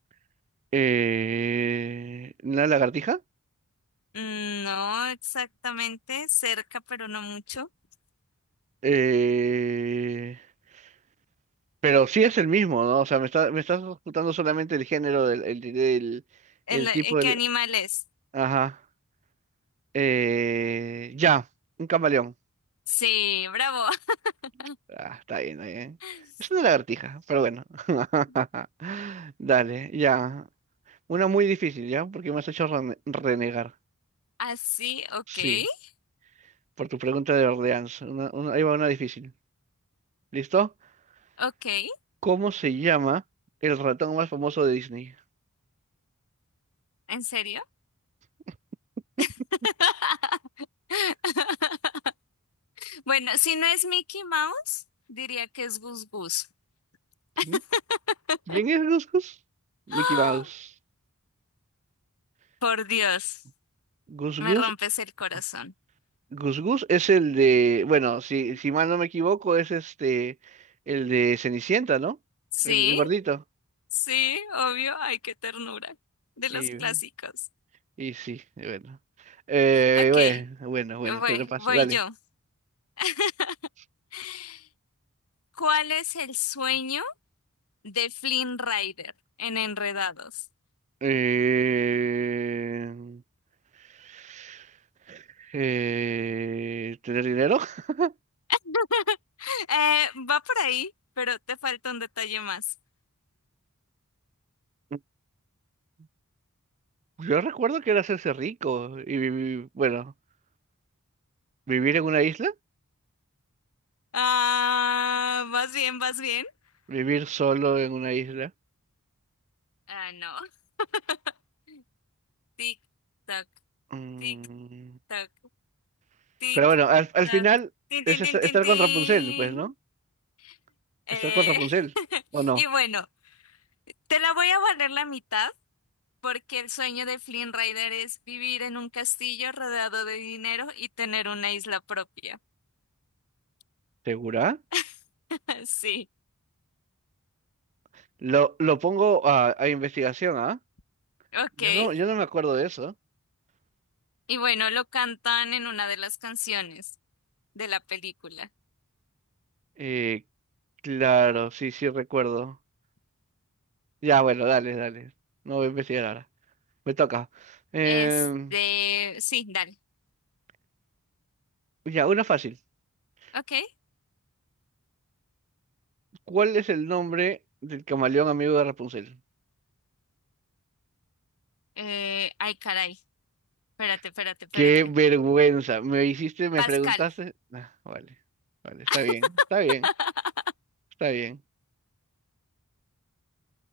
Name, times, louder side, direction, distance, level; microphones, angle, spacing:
voice 1, 0.7-3.2 8.8-10.4 11.8-16.2 16.7-17.4 18.3-18.8 19.9-21.4 21.8-22.3 24.9-26.0 26.4-30.4 31.1-33.7 35.3-35.6 36.8-39.3 40.3-40.7 42.2-43.2 43.6-45.1 49.2-49.3 57.5-57.6 58.5-59.3 59.9-60.4 64.1-64.7 66.3-70.3 70.9-72.2 72.6-73.4 76.5-76.9 78.0-79.0 79.5-82.0 91.0-93.2 94.0-94.6 95.1-95.2 95.5-98.1 104.9-105.0 107.2-110.1 111.7-112.5 116.9-118.5 123.9-124.9 126.5-127.7 128.1-129.7 131.2-131.9 132.3-132.6 144.1-144.6 148.2-150.6 151.6-152.9 159.8-160.2 160.8-162.5 164.0-165.1 165.5-166.2 166.9-168.5 171.9-172.6 176.3-179.1 184.5-188.1 188.6-189.2 189.5-189.8 191.0-191.4, right 6 dB, 35° right, 0.3 m, -25 dB
voice 2, 4.1-7.7 16.7-18.0 22.9-24.2 24.6-24.8 26.0-26.3 34.4-35.8 41.4-42.0 47.1-47.6 49.2-49.3 49.6-52.1 52.8-54.8 55.1-56.5 57.4-58.6 59.9-60.4 62.6-63.4 64.4-64.9 65.2-65.7 68.5-68.6 72.5-73.1 73.9-75.9 76.4-77.3 80.0-80.4 81.0-82.1 83.0-83.6 84.1-84.6 85.6-87.1 87.8-89.1 89.4-90.3 98.5-100.9 101.2-102.6 114.1-116.5 119.9-120.5 120.9-121.2 121.7-121.8 122.6-122.7 123.3-123.4 124.2-124.4 125.1-125.3 126.4-126.6 127.3-127.4 127.9-129.7 130.4-130.5 131.1-133.1 134.1-135.5 136.2-142.4 144.7-144.9 145.3-146.1 151.3-151.9 154.3-156.8 157.6-158.5 167.8-168.1 168.5-169.7 173.3-173.7 181.8-183.0 183.8-184.7 186.6-187.0 188.9-189.0 189.4-189.5 189.8-190.1, left 7 dB, 85° left, 2.9 m, -28 dB
head